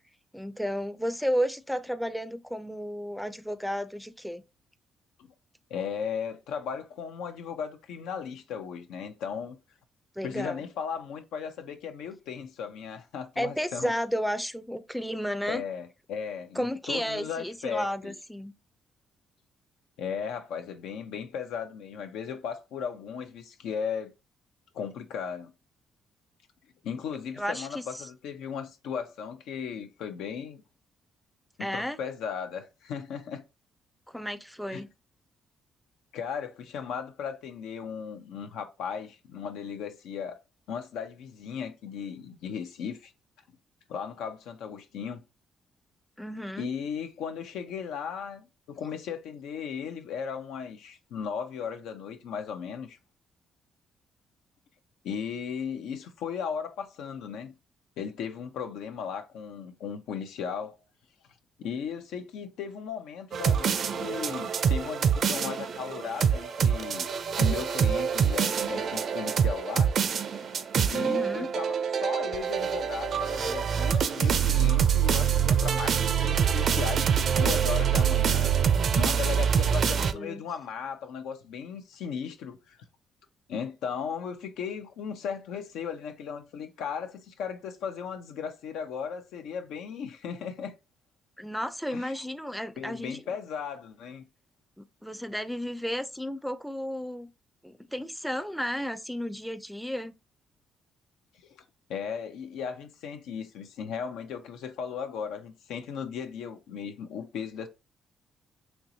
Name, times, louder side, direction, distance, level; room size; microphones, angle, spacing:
voice 1, 0.3-4.4 10.2-10.6 13.4-15.6 16.6-18.5 27.4-28.1 31.6-32.0 34.1-34.9 46.2-46.7 70.9-71.5 79.7-80.5 91.4-93.2 94.8-97.3 97.6-100.1, equal, ahead, 0.4 m, -33 dB
voice 2, 5.7-9.6 10.2-13.9 15.5-18.1 20.0-24.1 24.7-25.5 26.8-30.6 31.6-33.4 34.7-34.8 36.1-40.4 40.7-43.1 43.9-45.2 46.6-53.0 55.0-57.5 58.0-60.8 61.6-67.1 67.4-69.9 70.4-70.5 70.9-78.5 78.9-82.8 83.5-90.7 91.9-92.1 92.8-94.2 101.5-101.6 101.9-107.7, left 7 dB, 90° left, 0.6 m, -36 dB
sound 1, 63.3-80.1, right 7 dB, 60° right, 0.4 m, -25 dB
4.5 x 3.0 x 2.7 m
cardioid pair, 90°, 0 cm